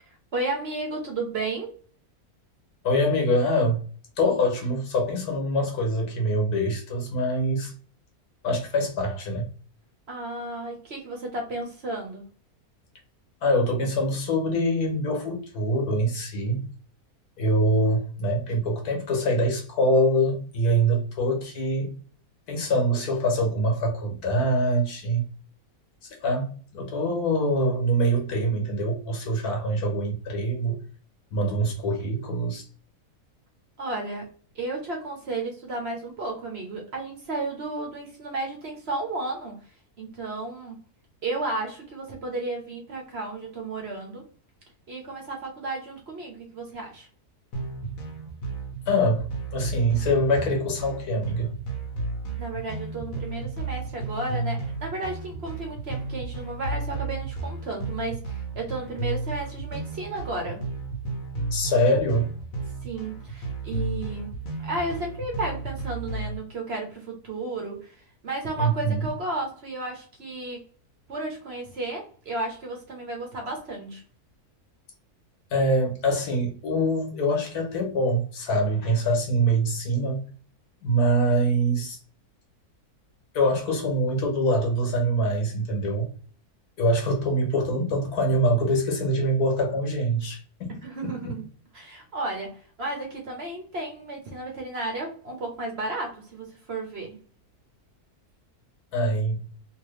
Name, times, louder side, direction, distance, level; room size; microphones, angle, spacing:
voice 1, 0.0-1.7 10.1-12.2 33.8-34.3 34.5-39.6 40.0-40.8 41.2-44.3 44.9-47.1 52.4-60.6 62.8-64.3 64.6-70.6 71.1-74.0 90.8-91.4 91.7-97.2, right 2 dB, 50° right, 1.1 m, -33 dB
voice 2, 2.8-3.9 4.2-7.7 8.4-9.5 13.4-16.7 17.4-22.0 22.5-25.2 26.0-30.8 31.3-32.7 48.9-51.5 61.5-62.3 68.6-69.1 75.5-80.2 80.8-82.0 83.3-86.1 86.8-90.8 91.0-91.3 98.9-99.4, right 1 dB, 80° left, 1.7 m, -24 dB
sound 1, 47.5-66.4, right 3 dB, 65° left, 1.3 m, -33 dB
3.2 x 2.9 x 3.2 m
omnidirectional pair, 1.6 m